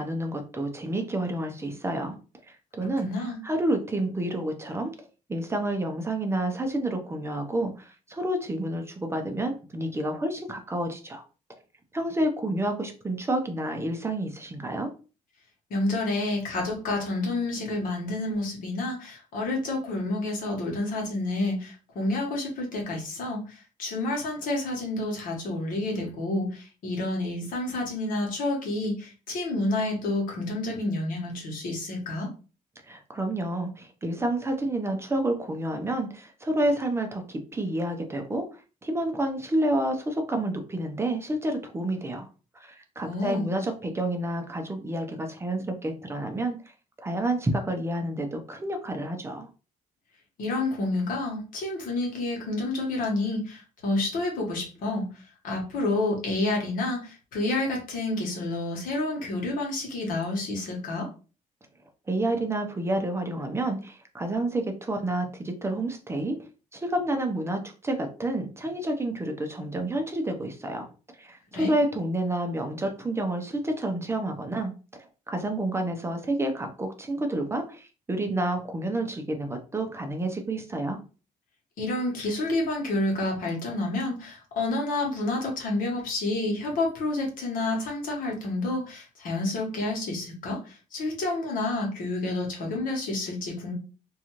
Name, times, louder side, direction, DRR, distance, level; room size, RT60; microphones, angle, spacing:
voice 1, 0.0-2.2 2.5-4.9 5.3-11.2 11.9-14.9 32.9-38.5 38.8-42.3 42.6-46.6 47.0-49.5 62.1-66.4 66.7-70.9 71.2-74.7 75.3-81.0, right 1 dB, 20° right, 4 dB, 0.5 m, -29 dB
voice 2, 3.0-3.4 15.7-32.3 43.0-43.5 50.4-55.1 55.4-61.1 71.5-71.7 81.8-93.7, left 2 dB, 75° left, 0 dB, 1.1 m, -29 dB
2.5 x 2.3 x 3.0 m, 0.34 s
cardioid pair, 110°, 14 cm